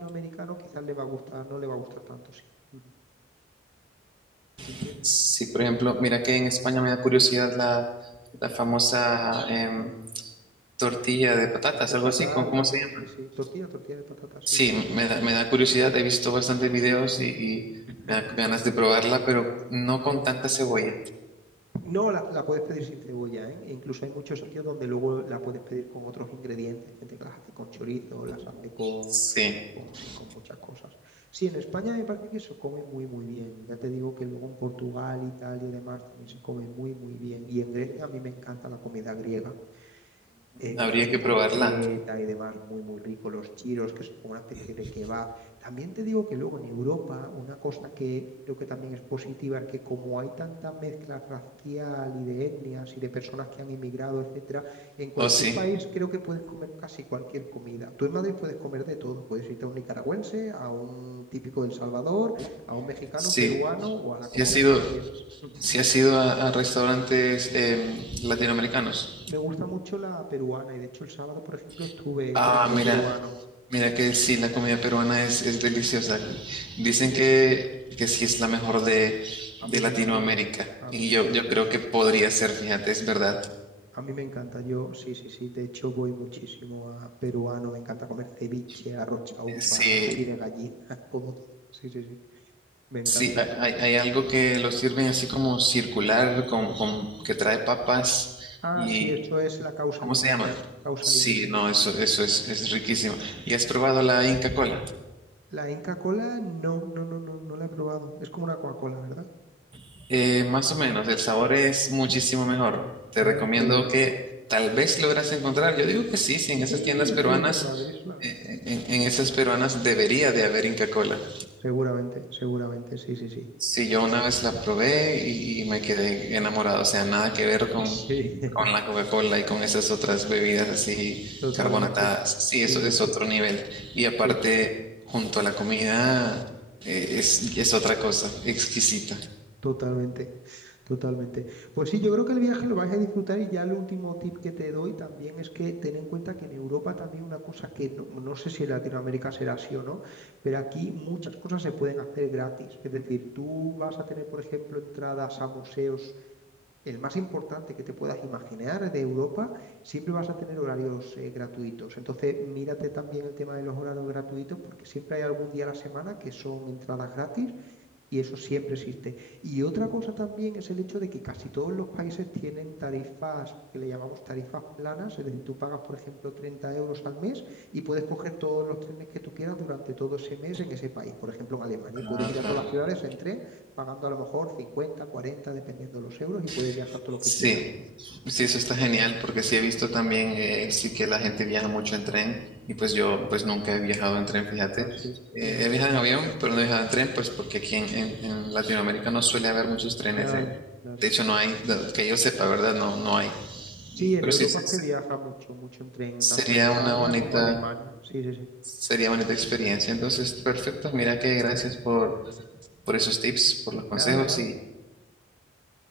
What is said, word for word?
americano quizás le va a gustar, no le va a gustar tanto, sí. Sí, por ejemplo, mira que en España me da curiosidad la, la famosa eh, tortilla de patatas, algo así, ¿cómo, cómo se llama? Sí, tortilla, tortilla de patatas. Sí, sí me, da, me da curiosidad, he visto bastantes videos y, y me da ganas de probarla, pero no con tanta cebolla. No, la, la puedes pedir sin cebolla, ¿eh? E incluso hay muchos sitios donde luego la puedes pedir con otros ingredientes, gente que las hace con chorizo, las hace con, sí. con, con muchas cosas. Sí, en España me parece que se come muy muy bien. Ya te digo que luego en Portugal, Italia y demás también se come muy muy bien. Y en Grecia a mí me encanta la comida griega. Eh, Habría que probarla. Y demás, muy muy rico. Los chiros, que es como una especie de kebab. También te digo que luego en Europa, una cosa que creo que también es positiva es que como hay tanta mezcla racial y de etnias y de personas que han emigrado, etcétera, en cualquier oh, sí. país creo que puedes comer casi cualquier comida. Tú en Madrid puedes comer de todo. Puedes irte a un nicaragüense, a un típico del Salvador, a un mexicano, sí. peruano o a la ¿Sí has ido, ¿sí has ido a, a restaurantes eh, latinoamericanos? Me gusta mucho la peruana y de hecho el sábado, por ejemplo, estuve ah, en mira, peruano. Mira que sí, la comida peruana es, es deliciosa. Dicen que, que sí es la mejor de, de Latinoamérica y yo, yo creo que podría ser, fíjate, es verdad. A mí me encanta, yo sí, sí, sí, de hecho voy muchísimo a peruano, me encanta comer ceviche, arroz chaufa, sí. de gallina, todo, sí, sí, sí. Sí, hay, hay algo que lo sirven así como circular, con, con, que trae papas. Ah, y, sí, eso es la causa. ¿Cómo se llama? Causa sí, no, eso, eso es, es riquísimo. ¿Y has probado la Inca Kola? La Inca Kola no, no, no, no, no la he probado. Es como una Coca-Cola, ¿verdad? Eh, más o menos, el sabor es muchísimo mejor. Te recomiendo que tal vez logras encontrar, yo digo que sí, sí, en esas tiendas peruanas, eh, en, en esas peruanas debería de haber Inca Kola. Seguramente, seguramente, sí, sí, sí. Sí, yo una vez la probé y, y me quedé enamorado, o sea, nada que ver con, sí. con la Coca-Cola y con esas otras bebidas así Totalmente. carbonatadas. Sí, eso es otro nivel. Y aparte, junto a la comida, eh, es, es otra cosa, exquisita. Totalmente, totalmente. Pues sí, yo creo que el viaje lo vais a disfrutar y ya el último tip que te doy también es que ten en cuenta que en Europa también una cosa que no, no sé si en Latinoamérica será así o no, pero aquí muchas cosas se pueden hacer gratis. Es decir, tú vas a tener, por ejemplo, entradas a museos, el más importante que te puedas imaginar de Europa, siempre vas a tener horarios eh, gratuitos. Entonces, mírate también el tema de los horarios gratuitos porque siempre hay algún día a la semana que son entradas gratis. Y eso siempre existe. Y otra cosa también es el hecho de que casi todos los países tienen tarifas que le llamamos tarifas planas, es decir, tú pagas, por ejemplo, treinta euros al mes y puedes coger todos los trenes que tú quieras durante todo ese mes en ese país. Por ejemplo, en Alemania puedes ir a todas las ciudades en tren pagando a lo mejor cincuenta, cuarenta, dependiendo de los euros y puedes viajar todo lo que sí. quieras. Sí, eso está genial porque sí he visto también eh, sí que la gente viaja mucho en tren y pues yo pues nunca he viajado en tren, fíjate. Sí. Eh, he viajado en avión, pero no he viajado en tren pues porque aquí en, en, en Latinoamérica no suele haber muchos trenes. Claro, eh. claro. De hecho no hay, que yo sepa, ¿verdad? No, no hay. Sí, en pero Europa sí, se viaja mucho, mucho en tren. Sería una bonita, sí, sí, sí. Sería bonita experiencia. Entonces, perfecto. Mira que gracias por, por esos tips, por los consejos y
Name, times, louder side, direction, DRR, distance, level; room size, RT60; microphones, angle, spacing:
voice 1, 0.0-2.4 4.7-5.0 12.0-12.9 13.2-14.0 14.3-14.6 17.9-18.2 21.8-26.8 27.1-29.2 30.0-30.3 30.6-30.8 31.1-40.0 40.6-55.3 55.6-64.6 64.9-65.0 65.4-65.6 69.3-73.3 73.7-73.9 77.0-77.2 79.6-80.4 80.8-81.2 83.9-91.3 91.8-92.2 92.9-93.4 98.6-100.5 100.8-101.5 105.5-109.3 112.1-112.2 113.2-113.9 116.7-118.4 121.6-123.5 124.5-124.6 127.8-128.7 131.4-132.1 132.7-133.1 134.2-134.4 139.6-156.1 156.9-167.5 168.1-187.6 194.8-195.2 195.4-195.7 200.1-200.5 200.8-201.0 204.0-208.5 213.9-214.4, right 1 dB, 60° right, 8 dB, 0.8 m, -32 dB
voice 2, 4.6-7.8 8.4-10.3 10.8-13.1 14.5-17.7 18.0-20.9 29.1-29.6 29.9-30.2 40.8-41.7 44.5-44.6 55.2-55.6 63.2-63.6 64.3-65.0 65.6-69.3 71.8-71.9 72.3-73.1 73.7-77.6 78.0-83.4 88.7-88.8 89.5-90.2 93.1-99.1 100.0-100.6 101.0-104.9 109.7-109.8 110.1-112.8 113.1-114.2 114.5-117.8 118.2-121.4 123.6-128.1 128.6-134.7 135.1-136.4 136.8-139.3 182.0-182.6 186.5-186.7 187.2-187.6 188.0-192.4 192.7-200.4 201.0-204.8 206.2-207.6 208.8-212.3 212.9-214.6, right 1 dB, 25° right, 7 dB, 1.0 m, -25 dB
17.5 x 12.0 x 4.3 m, 1.1 s
head